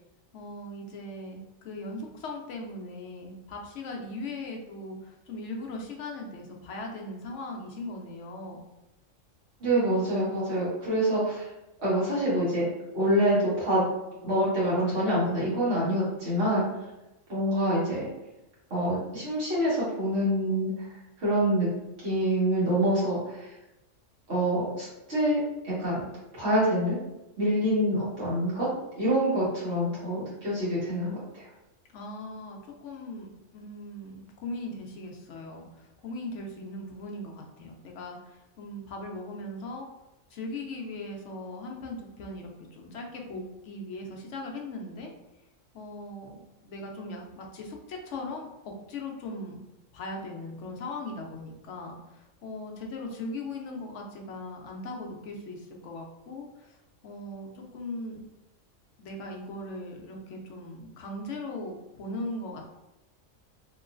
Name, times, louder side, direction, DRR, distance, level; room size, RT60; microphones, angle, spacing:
voice 1, 0.3-8.6 31.9-39.9 40.3-45.1 45.7-49.6 49.9-56.8 57.0-58.2 59.0-62.7, left 2 dB, 70° left, 1 dB, 0.9 m, -39 dB
voice 2, 9.6-11.4 11.8-12.7 12.9-13.8 14.2-16.6 17.3-18.1 18.7-20.9 21.2-21.7 22.0-23.5 24.3-25.4 25.6-26.0 26.3-27.0 27.4-28.7 29.0-31.5, right 1 dB, 55° right, -8 dB, 1.6 m, -26 dB
3.0 x 2.9 x 2.4 m, 0.96 s
omnidirectional pair, 1.4 m